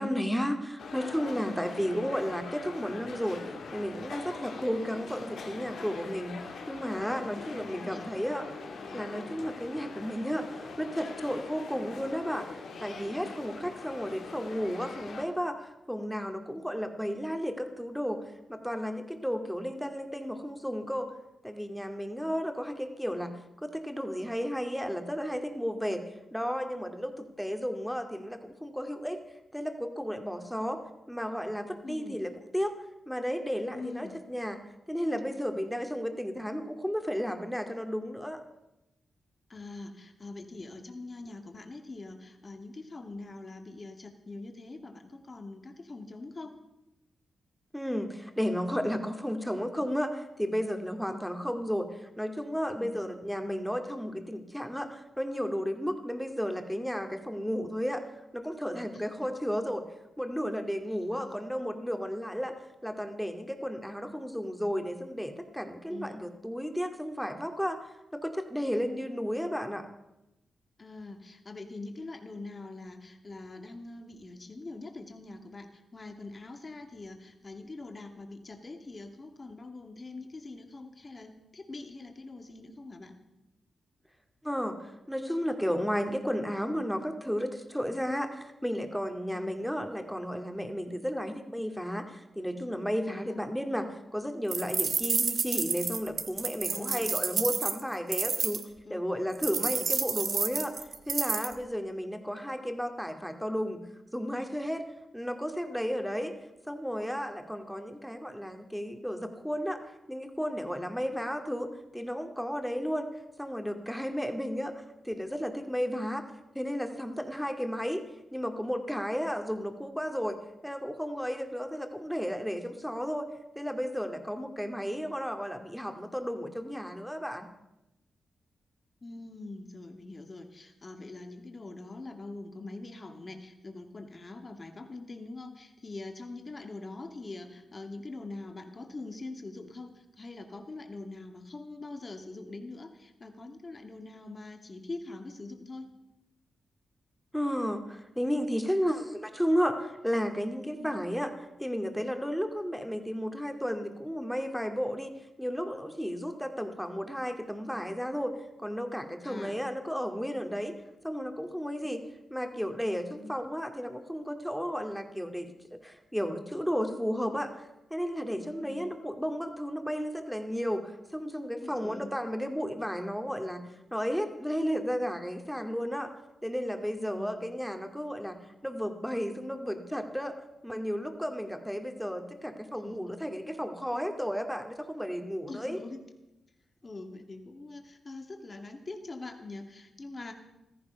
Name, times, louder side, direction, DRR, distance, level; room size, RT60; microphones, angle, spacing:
voice 1, 0.0-3.4 3.7-8.4 8.9-12.5 12.8-18.2 18.5-21.1 21.4-23.3 23.6-26.0 26.3-29.2 29.5-30.8 31.1-32.7 33.1-34.6 34.9-38.4 47.7-58.0 58.3-59.8 60.2-62.5 62.8-67.8 68.1-69.9 84.4-98.6 98.9-100.7 101.1-103.8 104.1-104.8 105.1-106.3 106.7-109.8 110.1-113.1 113.4-114.7 115.0-116.2 116.5-118.0 118.3-120.4 120.6-123.3 123.6-127.5 147.3-151.3 151.6-160.7 161.0-162.0 162.3-173.6 173.9-176.1 176.4-180.3 180.6-185.8, equal, ahead, 5 dB, 2.3 m, -33 dB
sound 1, 0.8-15.3, left 4 dB, 80° left, 2.1 m, -42 dB
voice 2, 7.3-8.1 31.8-32.2 33.7-34.2 39.5-46.5 51.1-51.3 52.8-53.1 58.9-59.3 60.9-61.4 65.9-66.2 70.8-83.2 89.3-89.5 93.1-93.4 96.7-97.2 98.8-99.3 99.7-99.8 129.0-145.9 150.8-151.0 159.2-159.7 161.8-162.0 163.1-163.4 168.6-168.9 171.6-172.1 177.0-177.5 182.8-183.2 185.5-186.0 186.8-190.3, left 2 dB, 40° left, 4 dB, 2.4 m, -44 dB
sound 2, 94.5-98.6 99.4-101.5, right 5 dB, 55° right, 1.5 m, -30 dB
15.5 x 14.0 x 5.9 m, 0.93 s
cardioid pair, 60°, 0 cm